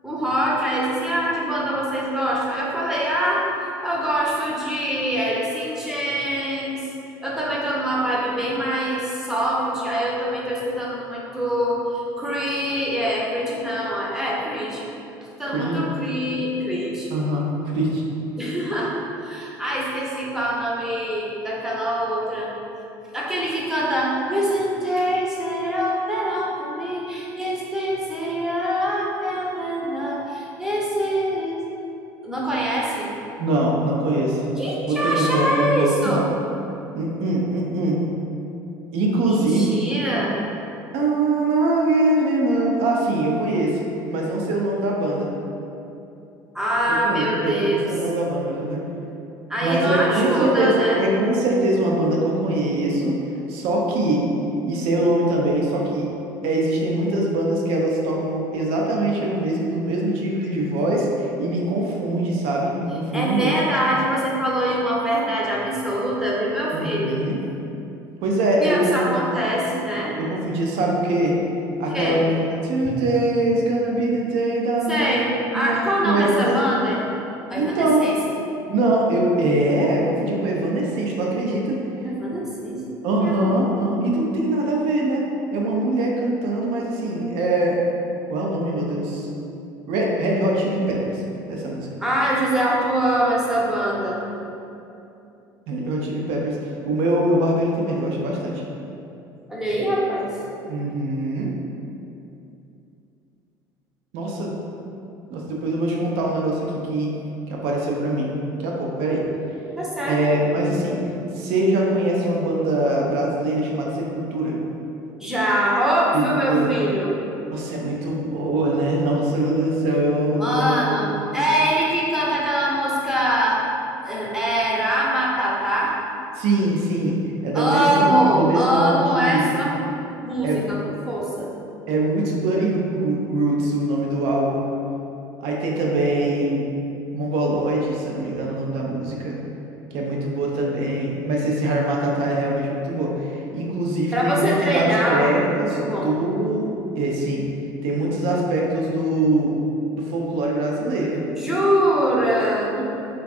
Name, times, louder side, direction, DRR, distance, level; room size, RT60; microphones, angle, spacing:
voice 1, 0.0-3.5 3.8-6.9 7.2-14.8 15.4-17.1 18.4-18.9 19.2-22.5 23.1-31.6 32.2-33.1 34.6-36.3 39.2-40.4 46.5-47.9 49.5-51.0 63.1-67.2 68.6-70.1 71.9-72.2 72.8-72.9 74.9-77.0 77.5-78.1 82.0-83.7 92.0-94.2 99.5-100.3 109.8-110.4 115.2-117.2 120.4-123.6 124.0-125.9 127.5-129.8 130.2-131.5 144.1-145.3 145.6-146.1 151.4-152.8, right 1 dB, 5° right, -5 dB, 0.7 m, -24 dB
voice 2, 15.5-15.9 17.1-17.5 17.7-18.0 33.4-34.4 34.9-36.2 36.9-38.0 38.9-39.8 40.9-45.3 46.9-48.8 49.6-50.7 51.0-53.1 53.5-54.2 54.7-56.1 56.4-63.5 66.7-67.4 68.2-69.2 70.2-71.3 71.8-72.4 72.6-76.6 77.5-78.0 78.7-81.8 83.0-85.2 85.5-87.8 88.3-89.3 89.9-91.2 91.5-91.9 95.7-96.6 96.8-98.6 100.7-101.5 104.1-104.5 105.3-106.6 106.9-107.1 107.5-108.3 108.6-109.2 110.1-111.0 111.4-114.6 116.1-116.7 117.5-121.3 126.4-129.6 130.4-130.6 131.9-134.6 135.4-136.7 137.1-139.4 139.9-147.5 147.8-149.5 149.9-151.2, right 1 dB, 60° right, -1 dB, 0.5 m, -22 dB
3.2 x 2.3 x 2.4 m, 2.7 s
hypercardioid pair, 65°, 11 cm